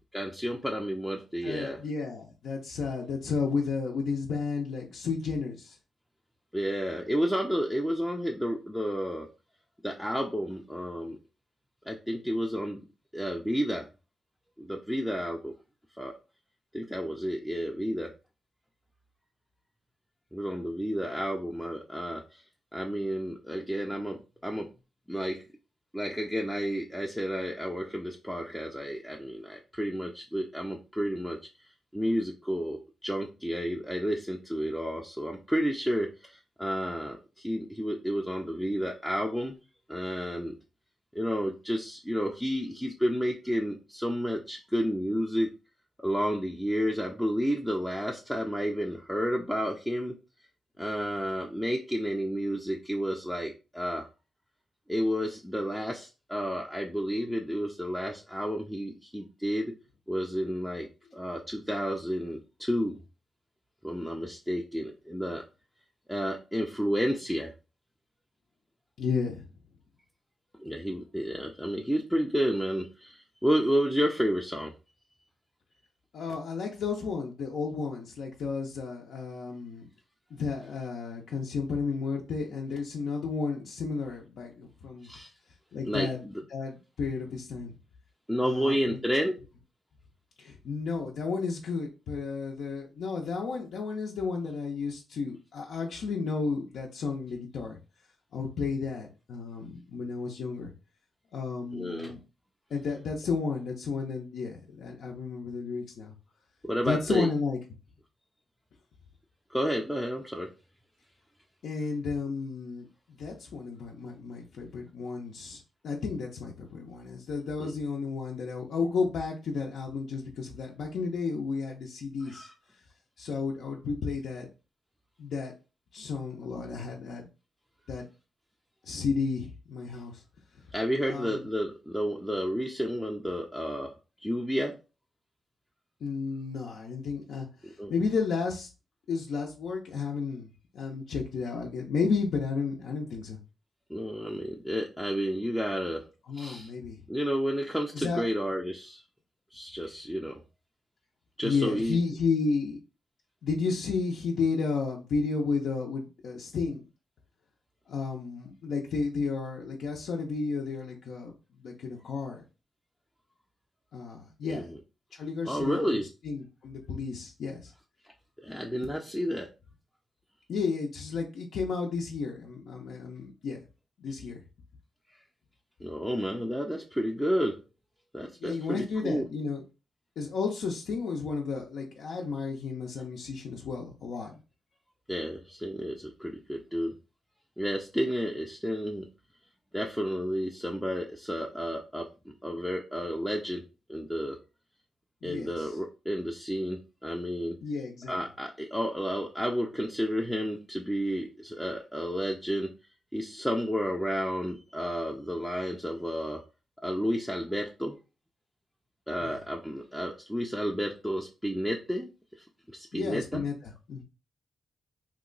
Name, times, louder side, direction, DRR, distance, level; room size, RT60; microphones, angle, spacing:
voice 1, 0.1-1.8 6.5-9.3 9.8-11.2 11.9-12.9 13.1-13.9 14.6-15.5 16.0-16.1 16.7-18.1 20.3-22.5 22.7-24.7 25.1-25.5 25.9-39.5 39.9-40.5 41.1-45.5 46.0-50.1 50.8-54.1 54.9-59.7 60.1-63.0 63.8-65.4 66.1-67.5 70.6-74.7 85.0-85.3 85.8-86.3 88.3-89.4 101.7-102.1 106.6-107.3 109.5-110.5 117.6-117.7 122.3-122.5 130.7-133.9 134.2-134.8 137.6-137.9 143.9-146.1 146.3-146.7 147.1-149.0 149.5-150.4 151.4-152.0 164.4-164.8 165.4-166.1 168.4-169.5 175.8-177.6 178.1-179.2 185.1-186.9 187.6-189.0 189.7-192.1 192.4-193.6 193.9-194.4 195.2-197.6 198.1-202.7 203.1-206.4 206.8-208.0 209.1-212.1 212.4-212.5 212.7-213.4, equal, ahead, 0 dB, 0.4 m, -31 dB
voice 2, 1.4-5.8 69.0-69.5 76.1-79.9 80.3-85.1 85.7-86.2 86.5-87.8 88.4-89.0 90.4-97.8 98.3-100.7 101.3-102.2 102.7-106.1 106.9-107.6 111.6-122.5 123.2-124.5 125.2-125.5 125.9-127.3 127.9-128.1 128.8-130.2 131.1-131.4 136.0-138.7 139.1-143.4 146.3-147.0 147.9-148.2 151.4-152.8 153.4-156.8 157.9-162.4 163.9-164.7 165.1-167.7 170.5-173.6 174.0-174.4 178.4-179.6 180.2-184.4 195.2-195.7 197.6-198.2 209.2-209.4 212.9-214.0, left 4 dB, 80° left, -1 dB, 0.5 m, -32 dB
2.8 x 2.2 x 3.8 m, 0.31 s
cardioid pair, 100°, 0 cm